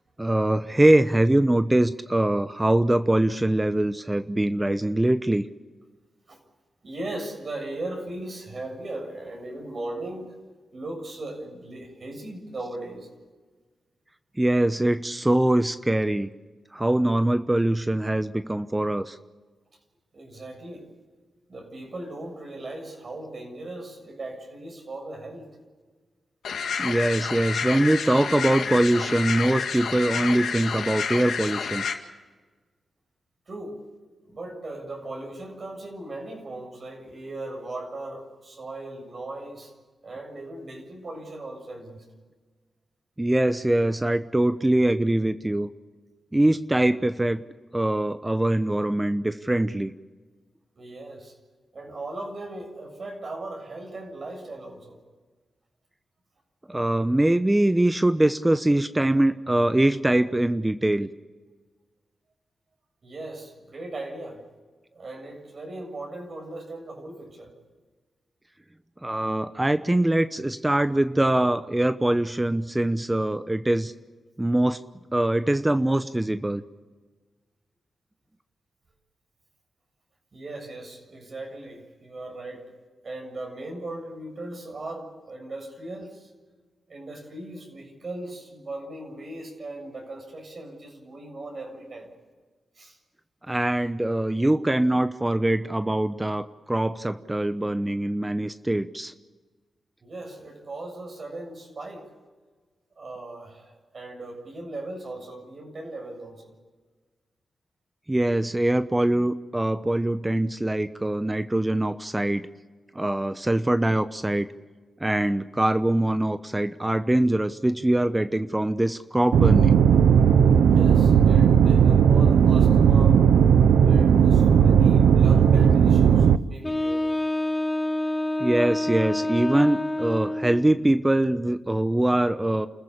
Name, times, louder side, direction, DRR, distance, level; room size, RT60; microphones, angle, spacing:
voice 1, 0.2-5.5 14.4-16.3 16.7-19.2 26.8-31.8 43.2-45.7 46.3-47.4 47.7-49.9 56.7-61.1 69.0-73.9 74.4-74.8 75.1-76.6 93.5-99.1 108.1-112.5 112.9-114.5 115.0-119.8 128.4-132.7, right 1 dB, 15° right, 12 dB, 0.9 m, -23 dB
voice 2, 6.8-10.4 10.7-13.1 20.1-20.9 21.5-25.6 33.5-33.8 34.2-39.7 40.0-42.0 50.8-51.3 51.7-55.0 63.0-64.4 64.9-67.6 80.3-82.7 83.0-86.3 86.9-92.1 92.8-93.0 100.0-102.1 103.0-106.5 120.8-123.2 123.8-127.1, right 2 dB, 55° right, 2 dB, 7.2 m, -38 dB
sound 1, 26.4-31.9, left 6 dB, 85° left, 2.2 m, -29 dB
sound 2, 119.3-126.4, right 7 dB, 90° right, 0.7 m, -16 dB
Wind instrument woodwind instrument, 126.6-130.7, left 1 dB, 15° left, 1.7 m, -27 dB
29.5 x 14.5 x 8.6 m, 1.4 s
cardioid pair, 50°, 0 cm